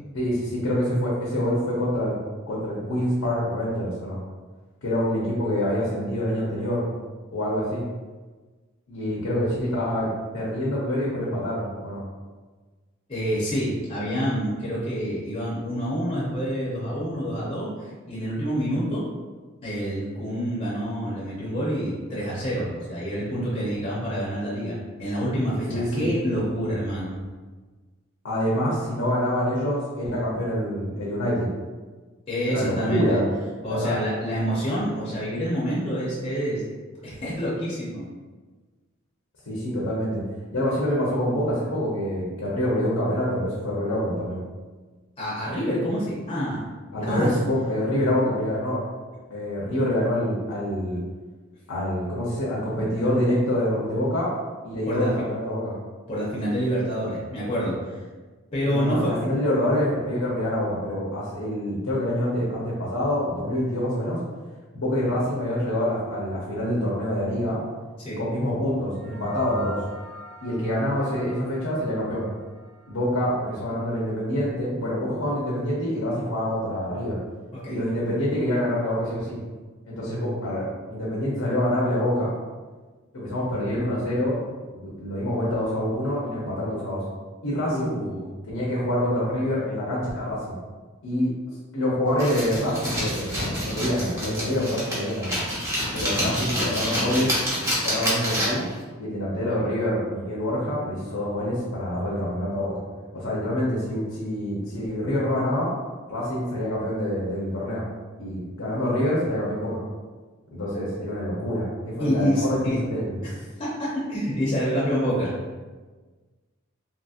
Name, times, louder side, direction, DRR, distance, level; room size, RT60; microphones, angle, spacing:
voice 1, 0.1-2.1 2.5-4.2 4.8-6.8 7.3-7.8 8.9-10.1 10.3-12.0 25.7-26.1 28.2-31.5 32.5-33.3 33.7-34.0 39.5-40.2 40.5-44.4 46.9-48.8 49.3-51.0 51.7-54.3 54.6-55.7 58.6-64.2 64.7-67.6 68.2-69.8 70.4-72.3 72.9-77.2 77.7-79.4 79.9-82.3 83.1-84.4 84.7-87.0 87.4-87.9 88.4-90.6 91.0-91.3 91.7-95.3 95.9-97.4 97.8-98.6 99.0-102.8 103.1-105.7 106.1-107.8 108.2-109.8 110.5-113.2, left 1 dB, 80° left, -6 dB, 0.7 m, -26 dB
voice 2, 13.1-19.0 19.6-27.2 32.3-33.2 33.6-36.6 37.0-38.0 45.2-46.6 47.0-47.4 54.9-55.1 56.1-58.0 58.5-59.1 68.0-68.2 77.5-77.8 87.7-88.3 112.0-112.8 113.2-115.3, equal, 25° left, -7 dB, 0.6 m, -27 dB
sound 1, 69.0-73.6, left 1 dB, 70° right, 0.4 m, -44 dB
sound 2, 92.2-98.7, equal, 15° right, 0.7 m, -28 dB
3.0 x 2.7 x 2.4 m, 1.3 s
head